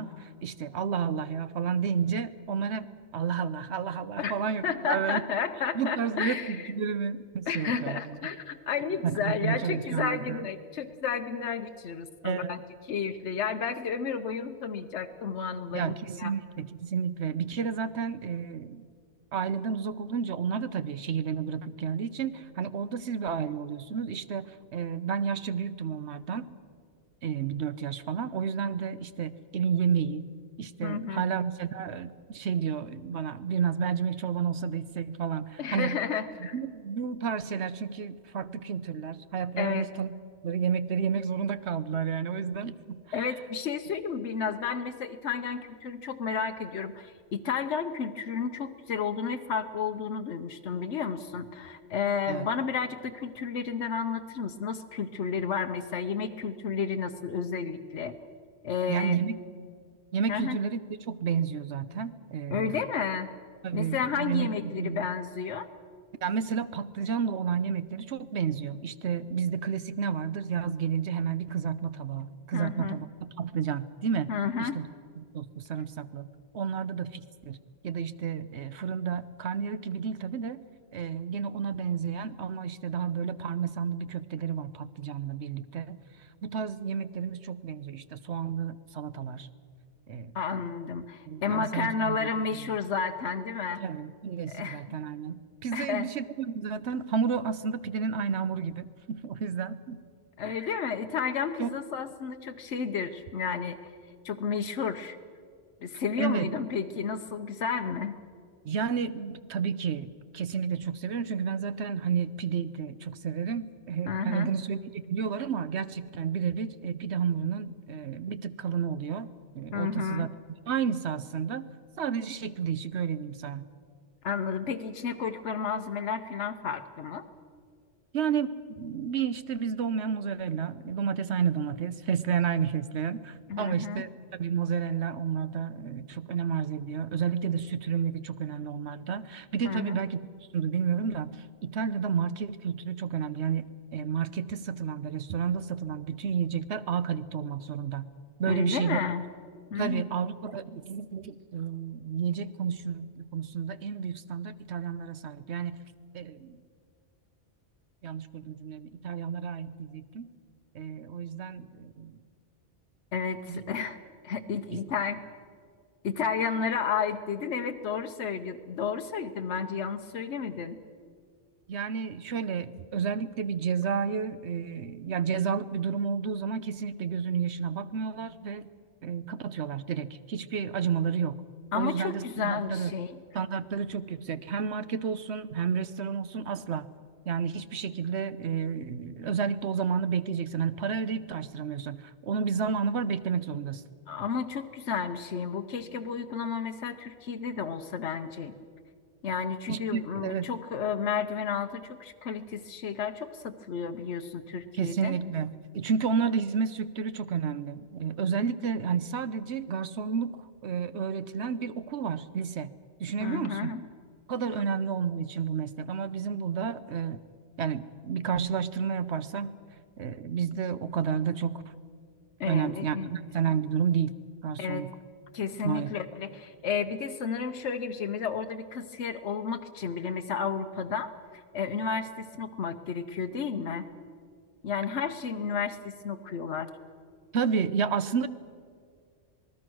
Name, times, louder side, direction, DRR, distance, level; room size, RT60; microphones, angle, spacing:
voice 1, 0.0-2.9 3.1-5.2 5.7-8.2 9.0-10.4 12.2-12.6 15.7-18.9 19.3-26.5 27.2-30.3 30.6-36.0 36.4-40.1 40.4-43.2 52.3-52.5 58.9-59.4 60.1-62.8 63.6-65.1 66.2-74.3 74.6-74.9 75.2-76.3 76.5-80.6 80.9-86.0 86.4-89.5 90.1-90.3 91.3-92.3 93.8-100.0 101.6-101.7 106.2-106.5 108.6-120.3 120.7-121.7 122.0-123.6 128.1-140.2 140.5-141.3 141.6-148.1 148.4-149.0 149.8-155.8 156.1-156.6 158.0-160.3 160.7-162.2 163.5-163.6 164.7-164.8 171.7-178.7 179.0-181.4 181.7-182.9 183.3-186.9 187.3-193.8 199.7-200.5 204.8-210.4 210.6-212.7 213.0-213.7 214.3-217.2 217.6-219.5 220.0-221.6 222.5-224.2 224.4-224.9 225.6-225.9 237.3-238.3, right 7 dB, 75° right, 13 dB, 1.1 m, -31 dB
voice 2, 4.6-6.7 7.5-12.6 12.9-16.3 30.8-31.3 35.6-36.5 39.6-39.9 43.1-58.2 58.6-59.2 60.3-60.6 62.5-63.3 63.7-65.7 72.5-73.0 74.3-74.8 90.3-93.8 94.5-95.0 95.7-96.1 100.4-103.9 104.2-105.2 105.8-108.2 114.1-114.5 119.7-120.3 124.2-127.2 133.5-134.0 139.6-140.0 148.5-149.2 149.7-150.0 163.1-164.0 164.2-165.2 166.0-170.8 181.7-183.2 194.1-198.5 199.2-205.2 213.2-213.8 222.4-223.1 224.6-224.9 225.3-231.1 231.5-233.8 234.6-236.7, left 6 dB, 80° left, 6 dB, 1.2 m, -32 dB
27.0 x 19.0 x 6.2 m, 2.1 s
omnidirectional pair, 1.2 m